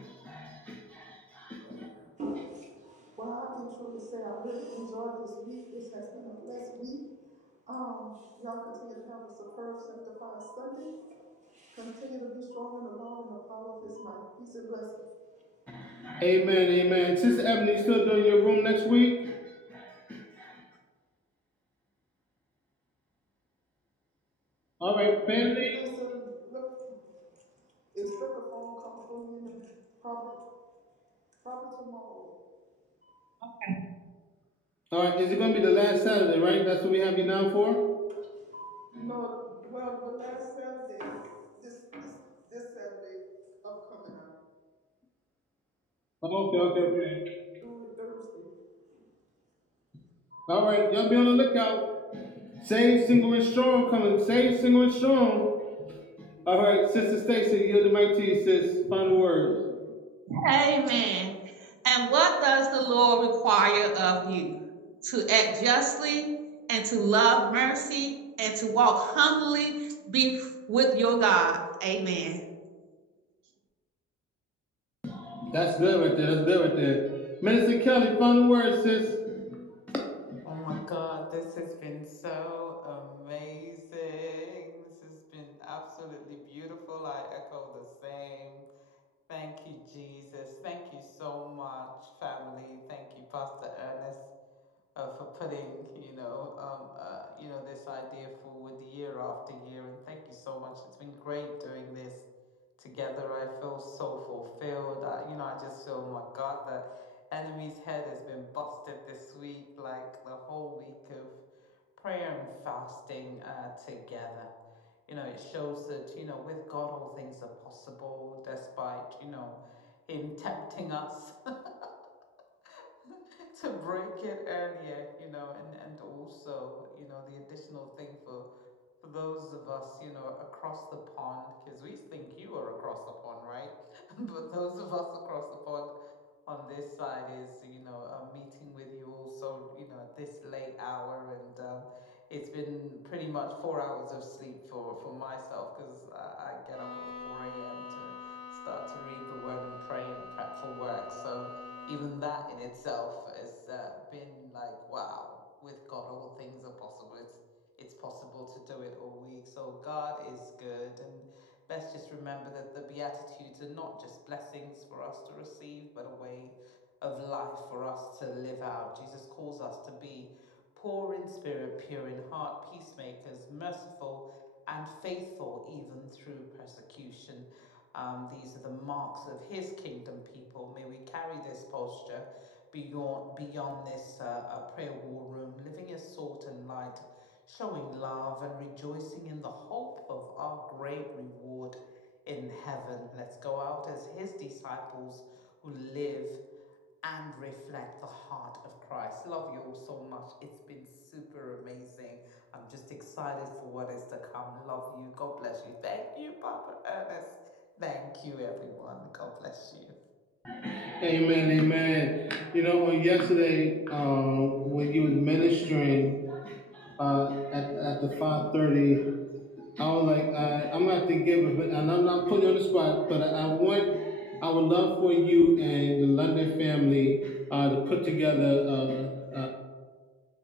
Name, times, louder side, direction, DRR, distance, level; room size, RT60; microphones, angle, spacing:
voice 1, 0.0-1.9 15.7-19.4 19.7-20.6 24.8-25.8 34.9-37.8 46.3-47.3 50.5-51.8 52.1-55.5 55.8-56.0 56.5-59.6 75.0-77.0 77.4-80.0 80.3-80.4 210.4-219.0 219.6-229.5, left 1 dB, 5° left, -1 dB, 0.3 m, -25 dB
voice 2, 1.6-7.0 7.4-15.0 15.3-15.4 15.9-16.1 25.7-27.4 27.9-29.7 30.0-30.6 31.4-32.3 33.0-33.2 38.1-43.2 43.6-44.3 47.6-48.5 48.9-49.0 50.3-50.4, right 1 dB, 25° right, -2 dB, 0.9 m, -41 dB
voice 3, 60.3-61.3 61.8-64.6 65.0-66.3 66.7-72.4, right 5 dB, 85° right, 5 dB, 0.5 m, -25 dB
voice 4, 80.4-88.9 89.3-94.2 95.0-102.2 102.8-111.3 112.0-121.9 122.6-128.7 129.0-136.1 136.5-148.4 148.6-151.5 151.9-155.3 155.6-157.2 157.8-174.4 174.7-196.4 197.0-207.3 207.5-209.9, left 4 dB, 55° left, 3 dB, 0.6 m, -41 dB
Bowed string instrument, 146.7-152.2, left 4 dB, 55° right, 1.1 m, -44 dB
3.4 x 2.9 x 2.6 m, 1.4 s
cardioid pair, 90°, 30 cm